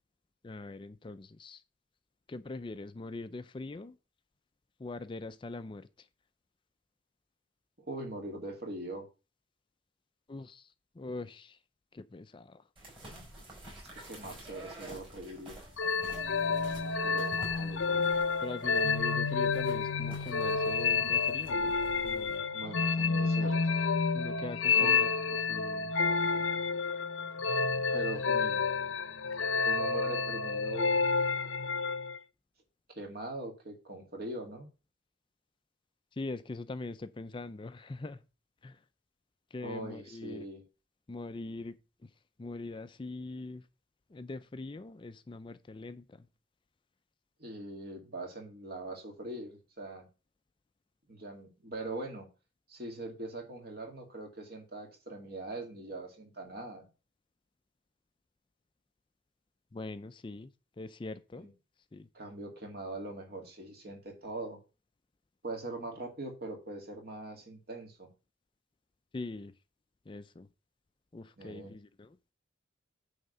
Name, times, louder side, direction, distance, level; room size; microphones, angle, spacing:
voice 1, 0.4-1.6 2.3-4.0 4.8-5.9 10.3-10.7 11.0-11.6 11.9-12.6 18.4-21.7 22.0-22.4 24.1-25.1 25.5-25.9 30.7-30.8 36.2-38.2 38.6-38.8 39.5-40.5 41.1-41.8 42.4-43.6 44.1-46.2 59.7-60.5 60.8-61.5 61.9-62.1 69.1-69.5 70.1-70.5 71.1-72.1, left 2 dB, 25° left, 0.4 m, -42 dB
voice 2, 7.9-9.1 13.4-13.5 13.7-15.6 17.0-18.1 22.5-23.8 24.7-25.0 27.9-28.7 29.6-31.1 33.0-34.7 39.6-40.6 47.4-50.1 51.1-52.3 52.7-56.9 61.4-61.5 62.1-64.6 65.4-68.1 71.4-71.7, right 2 dB, 50° right, 2.2 m, -42 dB
sound 1, 12.8-22.4, right 1 dB, 25° right, 4.5 m, -50 dB
sound 2, 15.8-32.2, left 5 dB, 85° left, 0.7 m, -29 dB
9.1 x 3.6 x 6.6 m
head